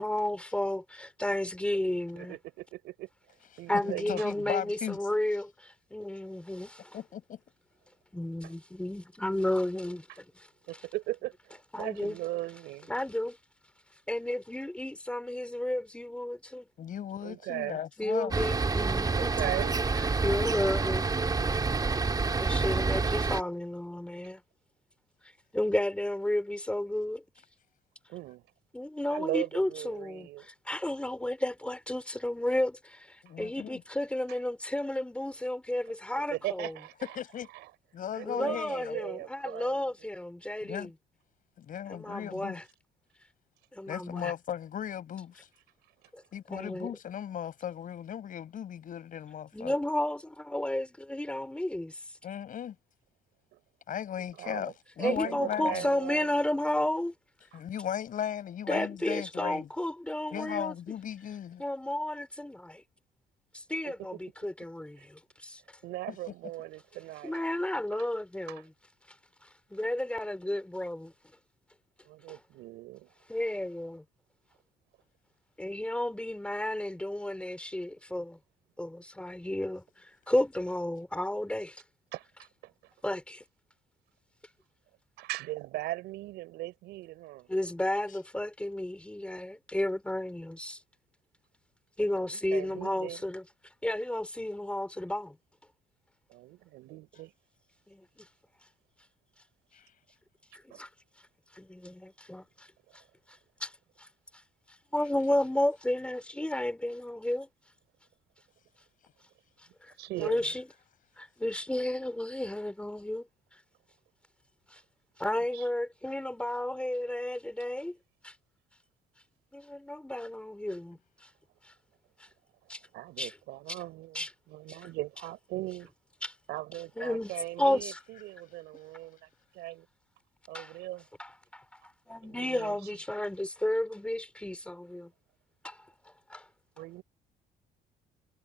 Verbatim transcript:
home for Thanksgiving. I'm you Some gonna some make me some barbecue. real. hmm hmm I love him. I do. Love me. I do. And if you eat some of his ribs, you would too. You would too. Okay. That's You'll right. be. hmm Okay. You'll love him. That shit'll make you fall in love, man. Them goddamn ribs be so good. Mm. You I know what he love a do good to 'em. rib. I don't know what that boy do to them ribs. And he be Mm-hmm. cooking them in them Timberland boots. He don't care if it's hot or cold. Go I go love ahead. him. Yeah, I boy. love him, Them, J D. them That's them my grill boy. boots. That's my That's some boy. motherfucking grill boots. He put his And boots in them motherfucking real. Them real do be gooder than a motherfucker. them hoes are always good. He don't miss. Mm-mm. I ain't gonna even Oh, count. And You he ain't gonna cook lying. so many of them hoes. You ain't lying and you That ain't bitch gonna exaggerating. cook them Them hoes ribs do be good. from morning to night. Still gonna be cooking ribs. not from morning to night. Man, I love him. Brother got a good brother. Oh, that's good. Yeah, yeah. And he don't be minding doing that shit for us. Like he'll cook them all all day. Fuck it. Just buy the meat and let's get it, huh? Just buy the fucking meat. He got everything else. He gonna You season can't them beat hoes that. to the yeah. He gonna season them hoes to the bone. Oh, you can't beat that. Yeah. I don't know what Mo been at. She ain't been on here. Or if Chilling. she if she ain't nobody had on here. I ain't heard Kena bald head ass today. There ain't nobody on here. I just got on here. When I just hopped in. I was in, I Mm, came Oh, in. T D was in the room and I came over there. And these then hoes be she trying to disturb a bitch peace on here. free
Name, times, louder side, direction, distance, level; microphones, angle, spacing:
voice 1, 0.0-2.4 3.7-7.0 8.1-10.5 11.7-12.2 12.9-13.4 14.1-16.7 18.0-19.3 20.2-21.1 22.3-24.4 25.2-27.2 28.7-36.7 38.2-40.9 41.9-42.6 43.7-44.3 46.1-46.2 46.5-46.9 49.5-52.0 55.0-57.1 58.7-60.7 61.6-62.8 63.5-65.6 67.2-68.6 69.7-71.1 72.3-72.4 73.3-74.0 75.6-78.4 78.8-81.8 83.0-83.4 87.5-90.8 92.0-93.4 93.8-95.4 97.9-98.3 100.5-100.9 101.5-102.7 103.6-103.7 104.0-104.1 104.9-107.5 109.8-109.9 110.2-110.6 111.2-113.3 114.7-114.8 115.2-118.0 118.2-118.3 119.5-121.0 122.7-122.8 123.2-123.3 124.1-124.3 124.7-124.8 126.2-126.3 127.0-127.3 127.6-128.0 130.5-130.7 131.2-131.6 132.1-135.1 135.6-135.8 136.3-136.4, left 1 dB, 5° left, 4.9 m, -32 dB
voice 2, 2.1-3.1 3.6-4.2 10.1-10.2 10.7-12.9 17.2-17.8 19.1-19.8 21.5-21.6 28.1-28.4 29.1-30.5 33.3-33.4 36.2-37.2 37.5-37.7 38.2-39.9 53.5-53.6 54.4-54.7 55.0-56.3 57.5-57.6 63.8-63.9 65.0-65.1 65.8-67.5 67.9-68.0 68.5-68.6 72.0-73.1 82.1-82.9 85.2-87.5 92.1-93.2 96.3-97.3 100.7-100.8 110.0-110.5 115.5-115.6 122.9-125.9 126.5-129.3 129.5-129.9 130.5-131.1 132.2-132.8 136.8-137.0, right 17 dB, 85° right, 5.1 m, -39 dB
voice 3, 4.1-5.0 6.9-7.4 16.8-18.3 33.2-33.8 37.2-37.5 37.9-39.0 40.6-40.9 41.6-42.6 43.9-45.5 46.3-49.7 52.2-52.8 53.9-55.9 57.5-59.7 60.3-61.6 66.1-66.2 99.7-99.8, left 9 dB, 55° left, 6.9 m, -37 dB
sound 1, 18.3-23.4, right 4 dB, 25° right, 3.5 m, -28 dB
cardioid pair, 110°, 17 cm